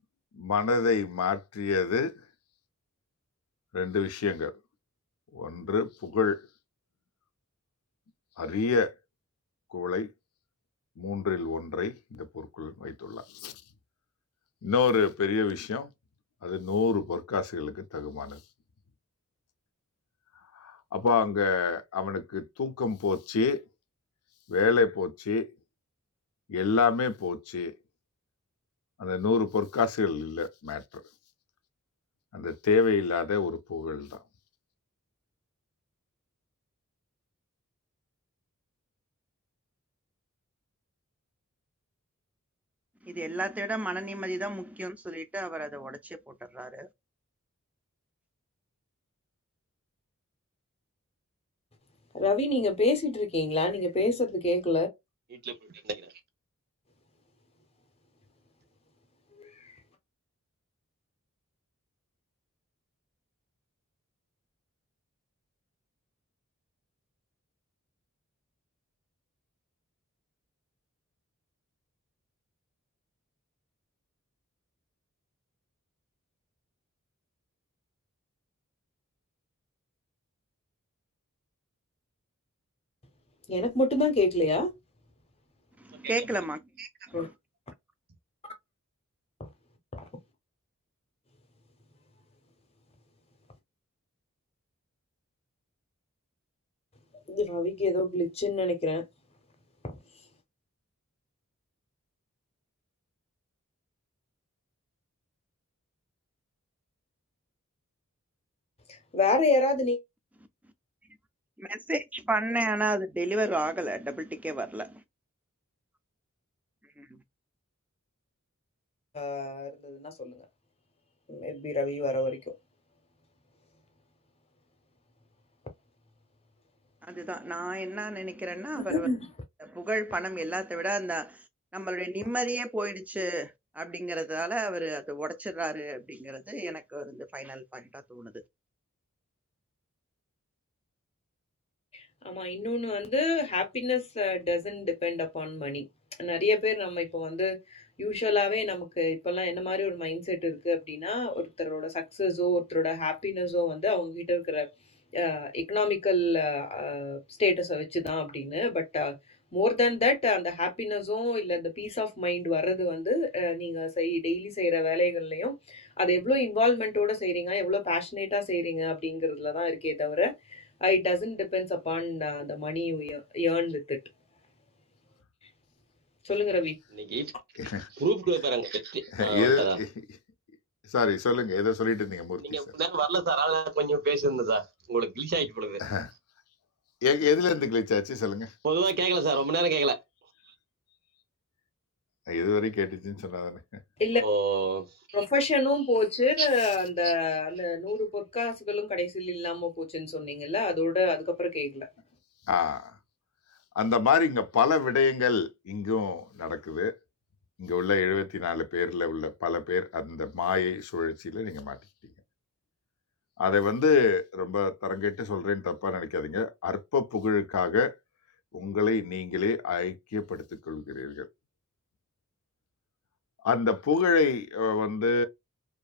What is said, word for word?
மனதை மாற்றியது ரெண்டு விஷயங்கள். ஒன்று புகழ், அரிய குவளை, மூன்றில் ஒன்றை இந்த பொற்குள்ளன் வைத்துள்ளார். இன்னொரு பெரிய விஷயம், அது நூறு பொற்காசுகளுக்கு தகுமானது. அப்போ அங்கே அவனுக்கு தூக்கம் போச்சு, வேலை போச்சு, எல்லாமே போச்சு. அந்த நூறு பொற்காசுகள் இல்லை மேட்ரு, அந்த தேவையில்லாத ஒரு புகழ் தான். இது எல்லாத்தையோட மன நிம்மதி தான் முக்கியம்னு சொல்லிட்டு அவர் அதை உடைச்சே போட்டுறாரு. ரவி, நீங்க பேசிட்டு இருக்கீங்களா? நீங்க பேசுறது கேட்கல. எனக்கு மட்டும்தான் கேட்கலையா? கேட்கலமா. இது ரவிக்கு ஏதோ கிளிச்சுன்னு நினைக்கிறேன். வேற யாராவது நீ மெசேஜ் பண்ணேன், ஆனா அது டெலிவர் ஆகல, டபுள் டிக்கே வரல. இருந்ததுன்னா சொல்லுங்க, மேபி ரவி வர வரைக்கும். அதுதான் நான் என்ன நினைக்கிறேன்னா, அவர் புகழ் பணம் எல்லாத்தை விட அந்த நம்மளுடைய நிம்மதியே போயிடுச்சு அப்படிங்கறதால அவரு அதை உடைச்சிடுறாரு அப்படிங்கிறது எனக்கு வந்து ஃபைனல் பாயிண்டா தோணுது. ஆமா, இன்னொன்னு வந்து happiness doesn't depend upon money. நிறைய பேர் நம்ம இப்போ வந்து யூஸ்வலாகவே நமக்கு இப்போல்லாம் என்ன மாதிரி ஒரு மைண்ட் செட் இருக்குது அப்படின்னா, ஒருத்தரோட சக்ஸஸோ ஒருத்தரோட ஹாப்பினஸோ வந்து அவங்ககிட்ட இருக்கிற எக்கனாமிக்கல் ஸ்டேட்டஸை வச்சு தான் அப்படின்னு. பட் மோர் தேன் தட், அந்த ஹாப்பினஸும் இல்லை இந்த பீஸ் ஆஃப் மைண்ட் வர்றது வந்து நீங்கள் செய் டெய்லி செய்கிற வேலைகள்லையும் அதை எவ்வளோ இன்வால்மெண்ட்டோடு செய்கிறீங்க, எவ்வளோ பேஷனேட்டாக செய்கிறீங்க அப்படிங்கிறதுல தான் இருக்கே தவிர it doesn't depends upon uh, the money you earn with it. சொல்லுங்க ரவி. இன்னைக்கு ப்ரூஃப் கொடுக்கறாங்க வெற்றி. சாரி சொல்லுங்க, ஏதோ சொல்லிட்டு இருந்தீங்க மூர்த்தி. நீங்க முன்னாடி வரல சார், அதனால கொஞ்சம் பேசுங்க சார். உங்களுக்கு கிளிச் ஆயிட்டு போடுது. எதுல இருந்து கிளிச் ஆச்சு சொல்லுங்க. பொதுவா கேட்கல சார், ரொம்ப நேரம் கேட்கல. இதுவரை கேட்டுச்சுன்னு சொன்னாதானே. இல்ல ப்ரொஃபஷனும் போச்சு, அந்த அந்த நூறு பொற்காசுகளும் கடைசியில் இல்லாம போச்சுன்னு சொன்னீங்கல்ல, அதோட அதுக்கப்புறம் கேட்கல. ஆ அந்த மாதிரி இங்க பல விடயங்கள் இங்கும் நடக்குது. இங்க உள்ள எழுபத்தி நாலு பேர்ல உள்ள பல பேர் அந்த மாயை சுழற்சியில நீங்க மாட்டிக்கிட்டீங்க. அதை வந்து ரொம்ப தரங்கெட்டு சொல்றேன்னு தப்பா நினைக்காதீங்க. அற்ப புகழுக்காக உங்களை நீங்களே ஐக்கியப்படுத்திக் கொள்கிறீர்கள். அந்த புகழை வந்து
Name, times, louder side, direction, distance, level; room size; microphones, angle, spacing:
voice 1, 0.4-2.2 3.7-4.5 5.3-6.4 8.4-8.9 9.7-10.1 11.0-13.5 14.6-15.9 16.4-18.4 20.6-23.6 24.5-25.5 26.5-27.7 29.0-30.8 32.3-34.2 177.6-177.9 179.1-179.9 180.9-182.4 185.8-186.1 187.0-188.5 192.3-193.6 202.5-202.9 203.8-206.9 207.6-211.8 213.4-217.9 218.5-221.3 223.4-225.2, left 5 dB, 90° left, 0.5 m, -27 dB
voice 2, 43.0-46.9 85.8-86.7 111.6-115.0 117.0-117.2 127.1-129.1 129.6-131.4 131.7-138.4, right 1 dB, 5° right, 0.3 m, -33 dB
voice 3, 52.1-54.9 59.4-59.5 83.5-84.7 87.1-87.3 89.4-89.5 89.9-90.1 97.3-99.0 99.8-100.0 108.9-110.0 119.1-120.4 121.3-122.4 128.9-129.2 141.9-145.8 146.2-154.7 155.1-159.1 159.5-174.0 176.2-176.8 194.0-194.2 195.1-201.9, left 2 dB, 25° left, 0.7 m, -28 dB
voice 4, 177.0-177.3 177.7-179.8 182.4-185.8 188.6-190.0 194.2-194.9 196.4-196.5 197.0-197.1, right 3 dB, 45° right, 0.6 m, -27 dB
2.6 x 2.5 x 2.3 m
head